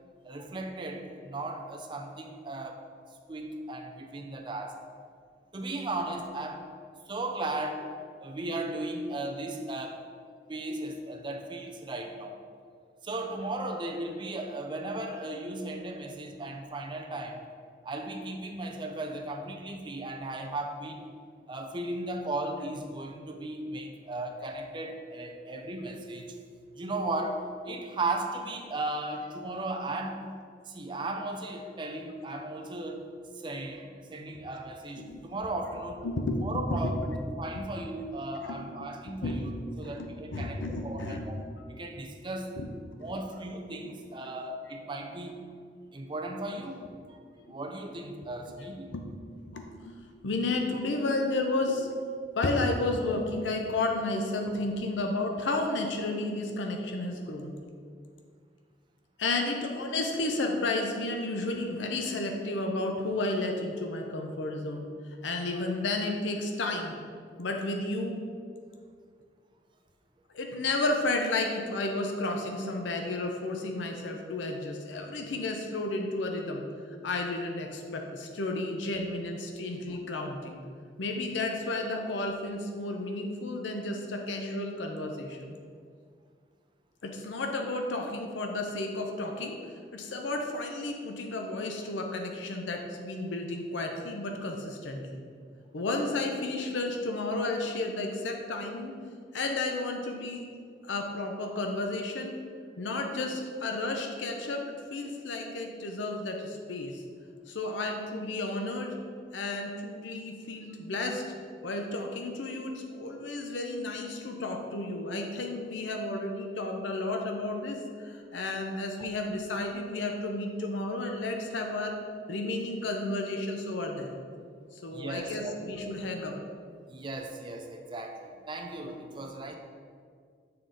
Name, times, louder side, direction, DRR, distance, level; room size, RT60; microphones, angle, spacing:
voice 1, 0.2-2.8 3.3-4.8 5.5-6.7 7.1-7.9 8.2-10.0 10.5-12.4 13.0-17.4 17.8-21.1 21.5-26.3 26.8-30.3 30.7-33.1 33.3-36.0 36.4-37.0 37.4-39.5 39.8-41.4 41.7-42.6 43.0-45.4 45.9-46.8 47.1-47.2 47.5-48.9 79.9-80.0 119.0-119.1 124.9-125.7 126.9-129.5, right 2 dB, 25° right, 3 dB, 0.5 m, -36 dB
voice 2, 35.0-35.3 36.0-36.9 37.6-37.7 38.4-41.5 42.6-42.7 43.8-44.0 48.9-49.1 49.5-50.0 50.2-52.0 52.4-57.5 59.2-64.9 65.2-66.9 67.4-68.2 70.3-76.6 77.0-80.6 81.0-85.5 87.0-89.6 89.9-95.2 95.7-99.0 99.3-100.4 100.8-102.4 102.8-107.0 107.5-108.9 109.3-111.2 111.6-122.0 122.3-124.2 124.8-126.4, left 2 dB, 90° left, 3 dB, 0.6 m, -32 dB
6.8 x 3.7 x 3.8 m, 2.1 s
head